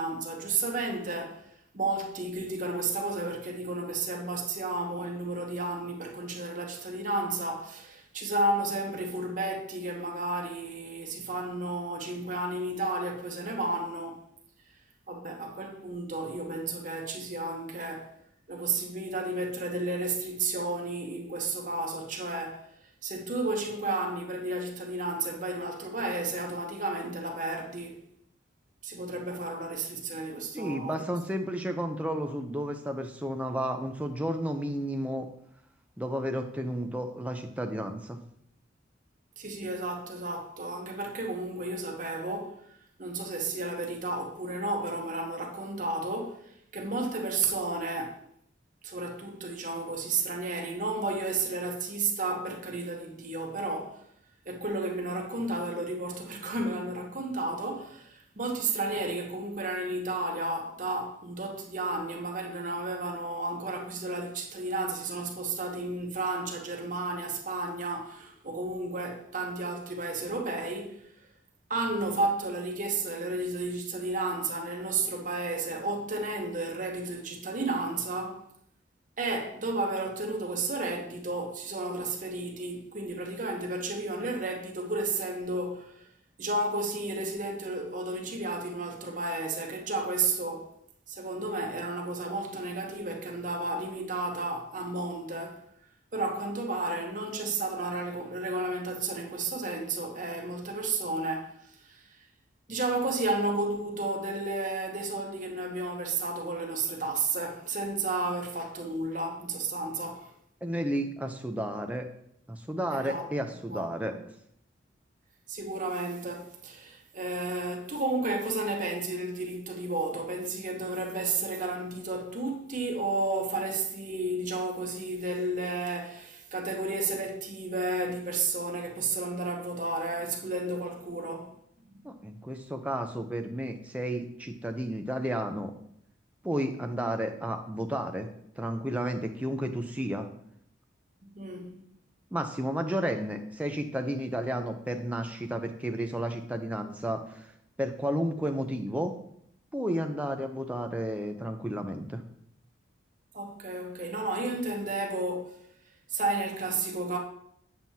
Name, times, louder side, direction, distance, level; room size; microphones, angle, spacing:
voice 1, 0.0-1.5 1.7-14.2 15.1-18.1 18.5-22.7 23.0-28.0 28.8-31.0 39.4-42.6 43.0-48.2 48.8-54.0 54.4-71.0 71.7-78.5 79.2-86.1 86.4-90.7 91.1-95.6 96.1-101.6 101.8-102.0 102.7-110.3 112.9-113.3 113.7-114.2 115.5-131.5 131.9-132.0 141.2-141.9 153.3-155.5 156.1-157.2, right 2 dB, 45° right, 1.0 m, -32 dB
voice 2, 30.5-35.3 36.0-38.2 110.6-112.1 112.5-114.1 132.0-135.7 136.4-138.3 138.6-140.3 142.3-147.2 147.8-149.2 149.7-152.2, equal, 10° right, 0.6 m, -32 dB
7.6 x 7.3 x 2.8 m
head